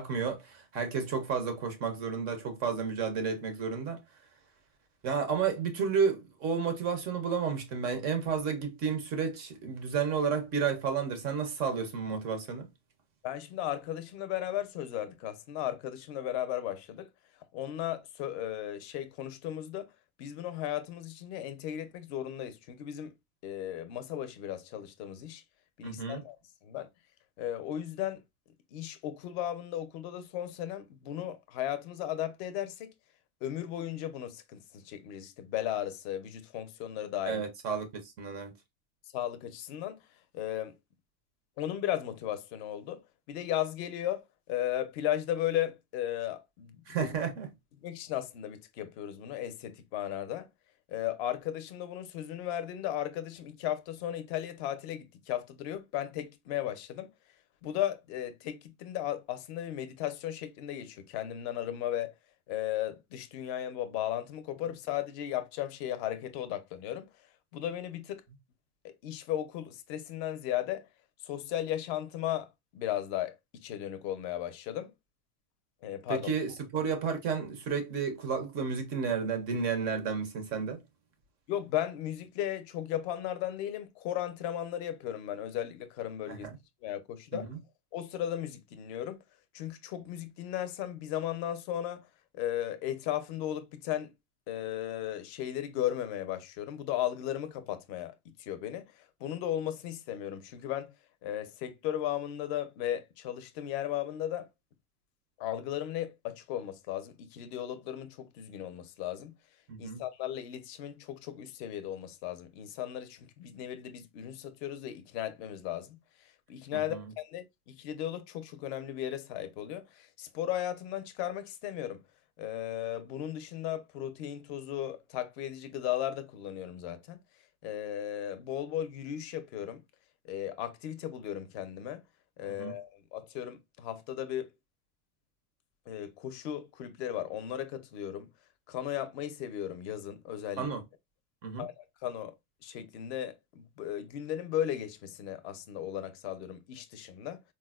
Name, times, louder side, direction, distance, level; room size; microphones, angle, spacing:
voice 1, 0.0-4.0 5.0-12.7 25.8-26.2 37.3-37.9 38.2-38.5 46.9-47.5 76.1-80.8 86.3-86.5 87.3-87.6 109.7-110.0 116.7-117.1 132.6-132.7 140.6-140.8 141.4-141.6, right 6 dB, 25° right, 0.3 m, -32 dB
voice 2, 13.2-17.1 17.5-19.9 20.2-23.1 23.4-25.4 25.8-26.4 26.6-26.9 27.4-28.2 28.7-32.9 33.4-37.4 39.1-40.0 40.3-40.7 41.6-43.0 43.3-47.1 47.8-50.5 50.9-57.1 57.6-62.1 62.5-67.1 67.5-68.2 68.8-70.9 71.2-72.5 72.7-74.9 75.8-76.3 81.5-86.5 86.8-87.5 87.9-89.2 89.5-92.1 92.3-94.1 94.5-100.9 101.2-104.5 105.4-109.4 109.8-122.0 122.4-127.2 127.6-129.8 130.2-132.0 132.4-134.5 135.9-138.3 138.7-140.7 141.6-142.3 142.6-147.4, left 11 dB, 50° left, 0.6 m, -36 dB
4.2 x 2.1 x 2.3 m
supercardioid pair, 155°, 43 cm